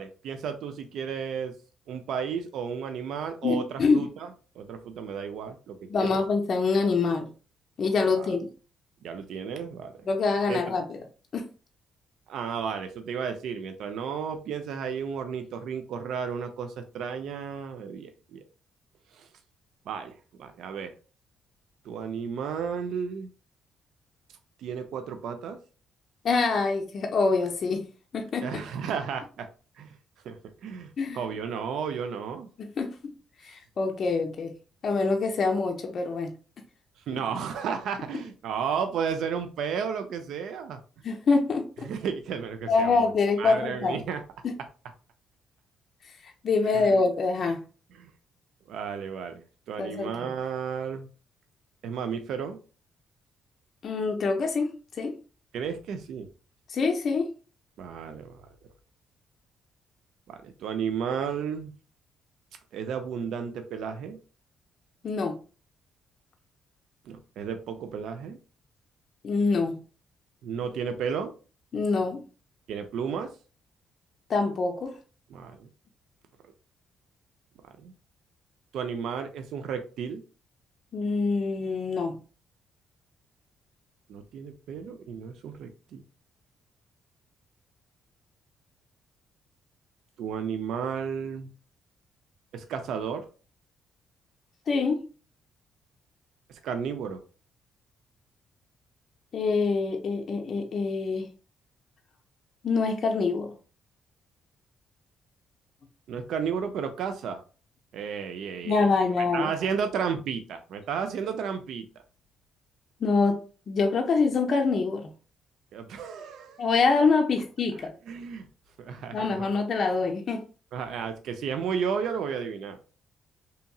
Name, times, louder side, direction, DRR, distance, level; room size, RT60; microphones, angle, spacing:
voice 1, 0.0-1.5 1.9-4.3 4.6-6.2 8.1-8.3 9.0-9.9 10.5-10.6 12.3-18.4 19.1-19.3 19.9-20.9 21.8-23.3 24.6-25.6 28.4-29.5 29.8-30.0 30.2-32.5 37.1-40.8 41.8-43.1 43.4-44.2 46.7-47.1 47.9-48.1 48.7-51.1 51.8-52.6 55.5-56.3 57.8-58.4 60.3-61.7 62.7-64.2 67.1-68.4 70.4-71.3 72.7-73.3 75.3-75.7 77.8-77.9 78.7-80.2 84.1-86.0 90.2-91.5 92.5-93.3 96.5-97.2 106.1-107.4 107.9-108.9 109.2-111.9 115.7-116.7 117.8-118.5 118.8-119.5 120.7-122.8, right 6 dB, 75° right, 7 dB, 0.3 m, -33 dB
voice 2, 3.4-4.0 5.9-7.3 7.8-8.5 10.1-11.0 11.3-11.5 26.2-27.9 28.1-28.5 31.0-31.2 32.6-32.9 33.4-34.5 34.8-36.3 41.0-41.9 42.7-44.0 44.4-44.5 46.2-47.6 49.8-50.3 53.8-55.1 56.7-57.3 65.0-65.4 69.2-69.8 71.7-72.2 74.3-74.9 80.9-82.2 94.7-95.0 99.3-101.3 102.6-103.5 108.6-109.5 113.0-113.4 113.7-115.1 116.6-117.9 119.1-120.4, left 4 dB, 55° left, 3 dB, 0.4 m, -25 dB
2.8 x 2.6 x 2.2 m, 0.36 s
cardioid pair, 90°, 0 cm